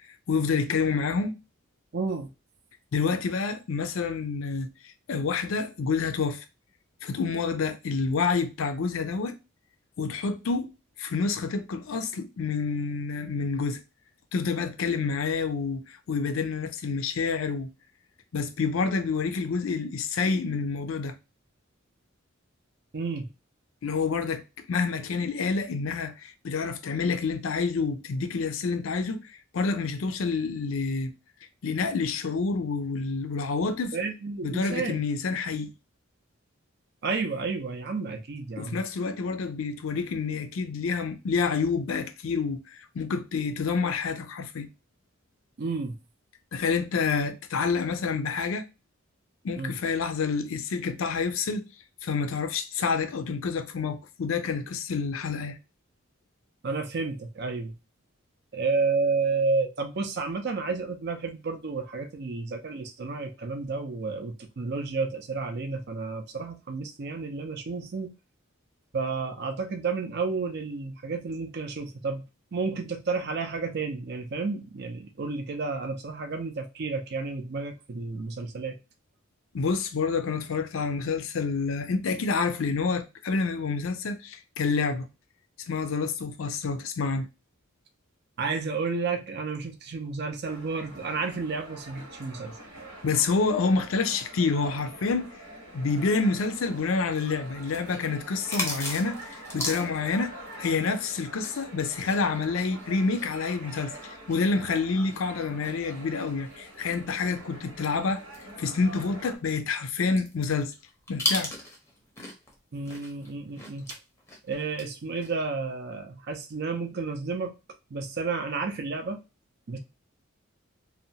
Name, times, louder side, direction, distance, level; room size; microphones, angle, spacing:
voice 1, 0.3-1.3 2.9-6.4 7.0-9.4 10.0-10.7 11.0-13.8 14.3-17.7 18.3-21.1 23.8-24.4 24.7-31.1 31.6-34.0 34.4-35.7 38.6-44.7 46.5-48.7 49.4-51.7 52.0-55.6 79.5-85.1 85.7-87.3 93.0-95.3 95.7-108.2 108.6-110.7 111.1-111.5, left 4 dB, 70° left, 0.4 m, -28 dB
voice 2, 1.9-2.3 22.9-23.3 33.9-35.0 37.0-38.8 45.6-46.0 49.6-49.8 56.6-57.7 58.5-68.1 68.9-72.2 72.5-78.8 88.4-92.6 112.7-114.0 114.5-117.5 117.9-119.2 119.7-119.8, right 4 dB, 50° right, 0.5 m, -31 dB
sound 1, 90.5-109.4, right 1 dB, 80° right, 1.1 m, -45 dB
sound 2, 96.7-101.7 102.0-107.5 107.9-108.0 108.3-112.6 112.8-114.9 115.2-115.4, left 1 dB, 15° left, 0.6 m, -36 dB
2.7 x 2.1 x 2.7 m
head